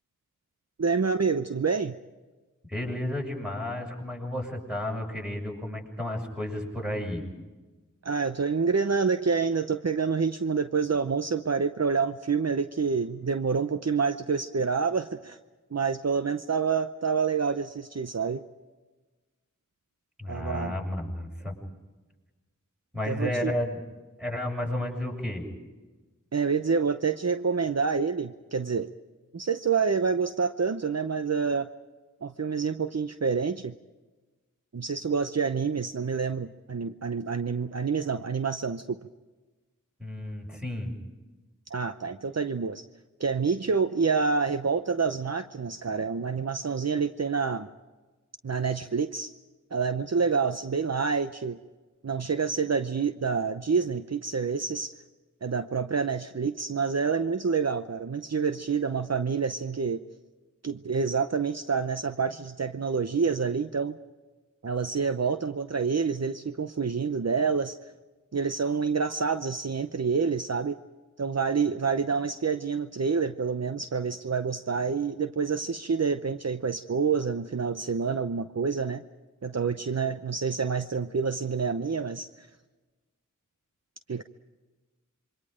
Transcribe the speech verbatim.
Daí, meu amigo, tudo bem? Beleza demais. Como é que você tá, meu querido? Como é que estão as coisas por aí? Ah, eu tô engrenando aqui ainda, tô pegando o ritmo depois do almoço. Eu parei para olhar um filme ali que demorou um pouquinho mais do que eu esperava, mas pelo menos tava, tava legal de assistir, sabe? Tava, Ah, massa. até Mas vou te. era, era mais ou menos o quê? É, eu ia dizer, eu vou até te recomendar ele, quer dizer, não sei se tu vai, vai gostar tanto, né? Mas uh, é um filmezinho um pouquinho diferente. Não sei se tu gosta de animes, não me lembro. Anim, anim, anim- animes não, animação, desculpa. Hum, sim. Ah, tá. Então tá de boas. Que é Mitchell e a Revolta das Máquinas, cara. É uma animaçãozinha ali que tem na, na Netflix. Ela é muito legal, assim, bem light. Não chega a ser da, Di- da Disney, Pixar, esses. É da própria Netflix, mas ela é muito legal, cara. Muito divertida. Uma família, assim, que, que exatamente está nessa parte de tecnologias ali. Então, elas se revoltam contra eles, eles ficam fugindo delas, e eles são engraçados assim entre eles, sabe? Então vale vale dar uma espiadinha no trailer, pelo menos, para ver se tu vai gostar e depois assistir de repente aí com a esposa no final de semana alguma coisa, né? E a tua rotina, não sei se é mais tranquila assim que nem a minha, mas fica.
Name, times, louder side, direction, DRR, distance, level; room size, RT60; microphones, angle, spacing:
voice 1, 0.8-2.0 8.0-15.4 15.7-18.4 20.3-20.7 23.0-23.5 26.3-28.9 29.3-31.7 32.2-33.7 34.7-39.0 41.7-42.8 43.2-47.7 48.4-49.3 49.7-51.6 52.0-54.9 55.4-60.0 60.6-64.0 64.6-67.8 68.3-70.8 71.2-79.0 79.4-82.3 84.1-84.2, right 5 dB, 55° right, 9 dB, 0.7 m, -27 dB
voice 2, 2.7-7.2 20.2-21.6 22.9-23.8 24.2-25.5 40.0-40.9, left 1 dB, 5° right, 0 dB, 7.1 m, -32 dB
27.5 x 24.5 x 5.1 m, 1.2 s
wide cardioid pair, 45°, 32 cm